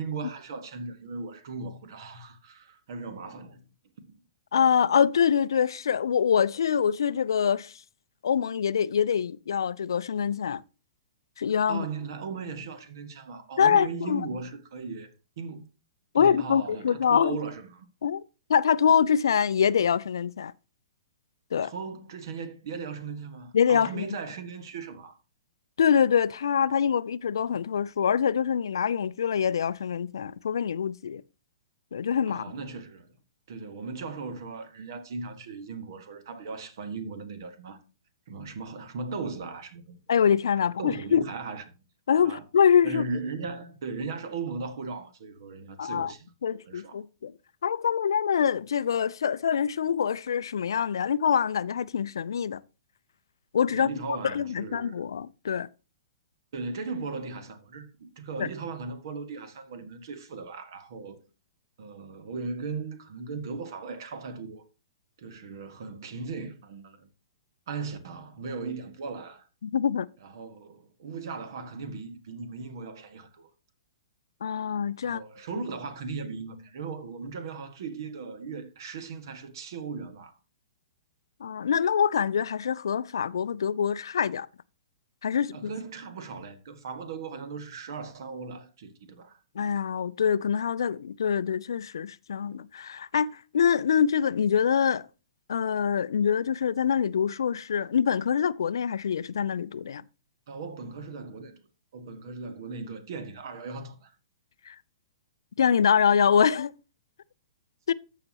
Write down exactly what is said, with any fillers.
英国还需要签证，因为我是中国护照，还是比较麻烦的。啊哦，对对对，是我我去我去这个是欧盟也得也得要这个申根签，是一样哦，的。你来欧盟也需要申根签吗？哦，当然我以为英国是可以，英国我也你哦，是中国护他脱欧照。了是吗？嗯，他他脱欧之前也得要申根签，对，脱欧之前也也得要申根签吗？也得哦，他没要申根。在申根区是吗？对对对，他他英国一直都很特殊，而且就是你拿永居了也得要申根签，除非你入籍，对，就很麻哦，烦。那确实，对对，我们教授说，人家经常去英国，说是他比较喜欢英国的那叫什么什么什么什么豆子啊，什么东西，哎呦我的天呐，不会是，豆子牛排还是什么哎呦啊？不会是说。但是人人家对人家是欧盟的护照嘛，所以说人家自由行确实确很爽。实。哎，在那边的这个校校园生活是什么样的呀？立陶宛感觉还挺神秘的。我只知对，道是波罗立陶宛的海三是，国，对对对，这就是波罗的海三国，这这个立对，陶宛可能波罗的海三国里面最富的吧。然后，呃，我感觉跟可能跟德国、法国也差不太多，就是很平静、很安详，没有一点波澜。然后物价的话，肯定比比你们英国要便宜很多。啊，这样然后收入的话，肯定也比英国便宜，因为我们这边好像最低的月时薪才是七欧元吧。啊，那那我感觉还是和法国和德国差一点儿的，还是呃，比起。跟差不少嘞，跟法国、德国好像都是十二三欧了，最低对吧？哎呀，对，可能还要再，对对，确实是这样的。哎，那那这个你觉得，呃，你觉得就是在那里读硕士，你本科是在国内还是也是在那里读的呀？啊，我本科是在国内读的，我本科是在国内一个垫底的二幺幺读的。店里的二幺幺，我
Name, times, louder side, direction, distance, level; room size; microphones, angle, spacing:
voice 1, 0.0-3.6 4.0-4.1 11.7-15.6 16.1-17.9 21.6-25.2 32.3-33.1 33.5-37.8 38.3-40.0 40.6-41.6 42.2-42.4 42.8-47.0 53.7-55.0 56.5-61.2 61.8-64.6 65.2-67.1 67.7-69.5 70.2-73.5 75.0-80.4 85.5-89.4 100.5-101.7 101.9-104.1, right 4 dB, 60° right, 1.5 m, -38 dB
voice 2, 4.5-7.8 8.2-10.6 11.4-11.8 13.6-14.3 16.1-17.4 18.0-18.2 18.5-20.5 21.5-21.7 23.5-24.1 25.8-31.2 31.9-32.5 40.1-41.2 42.1-43.0 45.8-46.1 46.4-47.3 47.6-52.6 53.5-53.9 54.2-55.7 58.4-58.5 69.6-70.1 74.4-75.2 81.4-84.5 85.2-85.6 89.6-95.1 95.5-100.0 104.7-104.8 105.6-106.7 107.9-108.0, left 7 dB, 70° left, 0.4 m, -25 dB
14.0 x 5.7 x 2.9 m
figure-of-eight pair, 115°, 2 cm